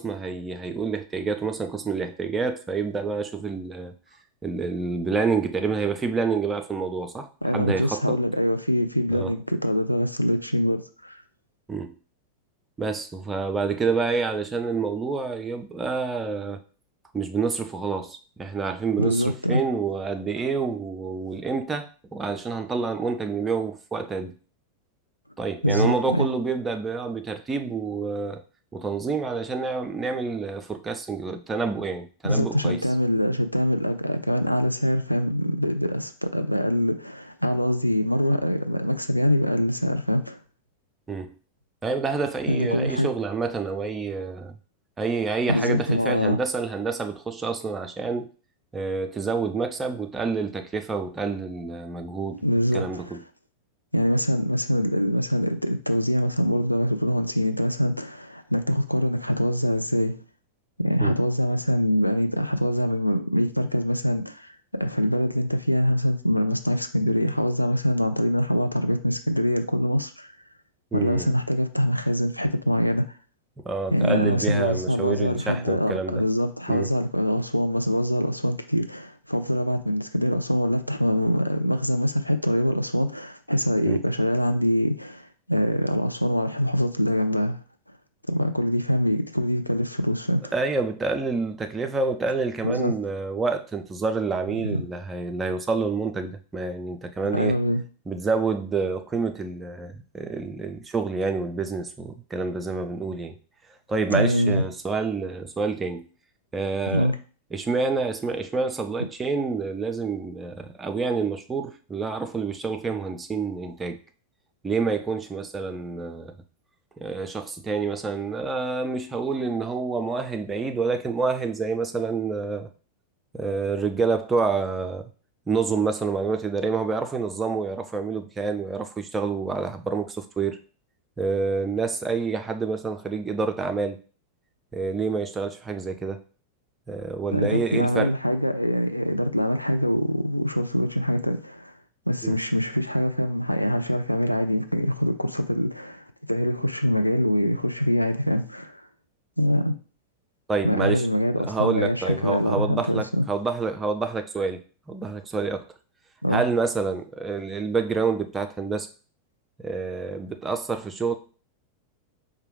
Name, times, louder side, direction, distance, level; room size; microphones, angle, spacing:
voice 1, 0.0-3.9 4.4-7.3 7.5-8.2 9.1-9.3 11.7-11.9 12.8-16.6 17.1-24.3 25.4-28.4 28.7-32.8 41.1-41.3 41.8-44.6 45.0-48.3 48.7-52.4 52.7-53.2 61.0-61.2 70.9-71.3 73.6-76.2 76.7-76.9 83.9-84.0 90.5-97.6 98.1-103.4 103.9-106.1 106.5-107.1 107.5-114.0 114.6-116.3 117.0-122.7 123.3-125.1 125.5-130.6 131.2-134.0 134.7-136.2 136.9-138.1 142.2-142.4 150.5-151.1 151.4-155.7 156.3-158.9 159.6-161.1, right 4 dB, 15° right, 0.5 m, -28 dB
voice 2, 7.4-11.2 19.0-19.6 25.6-26.3 32.2-40.4 42.5-43.1 45.5-46.4 52.4-53.1 53.9-60.2 60.8-64.5 64.8-70.3 70.9-73.0 73.9-87.6 88.3-90.5 92.6-92.9 94.6-94.8 97.3-97.8 104.1-104.6 106.9-107.2 137.3-141.7 142.1-148.8 149.4-149.7 150.6-153.3 156.2-156.4, equal, 90° left, 0.4 m, -24 dB
4.6 x 2.2 x 3.2 m
figure-of-eight pair, 90°, 0 cm